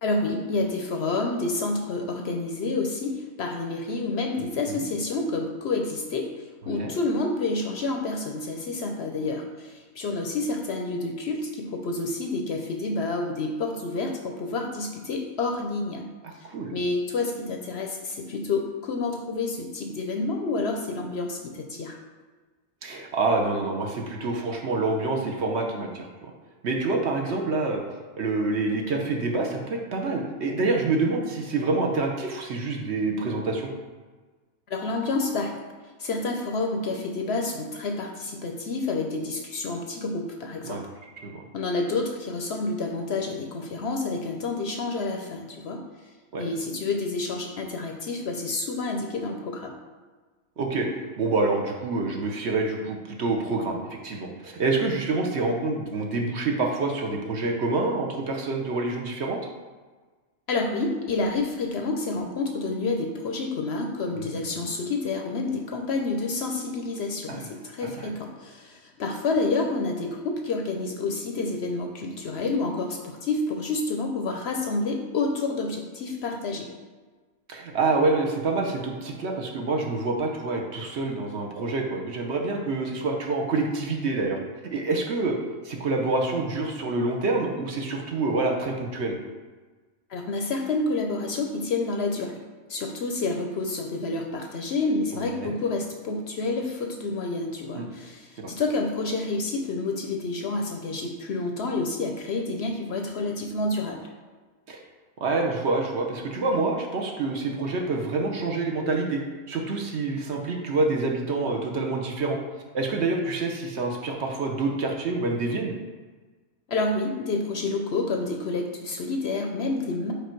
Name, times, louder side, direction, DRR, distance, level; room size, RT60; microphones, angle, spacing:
voice 1, 0.0-16.1 16.3-22.0 34.7-35.6 36.0-40.8 41.5-45.8 46.4-49.7 60.5-76.7 90.1-92.4 92.7-104.1 116.7-120.1, left 3 dB, 60° left, 2 dB, 0.7 m, -29 dB
voice 2, 22.8-26.3 26.6-27.8 28.2-33.7 40.6-40.8 41.2-41.4 46.3-46.4 50.6-59.4 64.1-64.5 67.3-67.4 67.8-68.1 77.5-84.4 84.6-85.4 85.6-89.2 95.4-95.5 97.7-97.8 98.4-98.5 104.7-104.8 105.2-109.2 109.5-112.4 112.7-115.7, right 3 dB, 60° right, 1 dB, 0.9 m, -27 dB
5.1 x 4.4 x 4.5 m, 1.4 s
omnidirectional pair, 1.4 m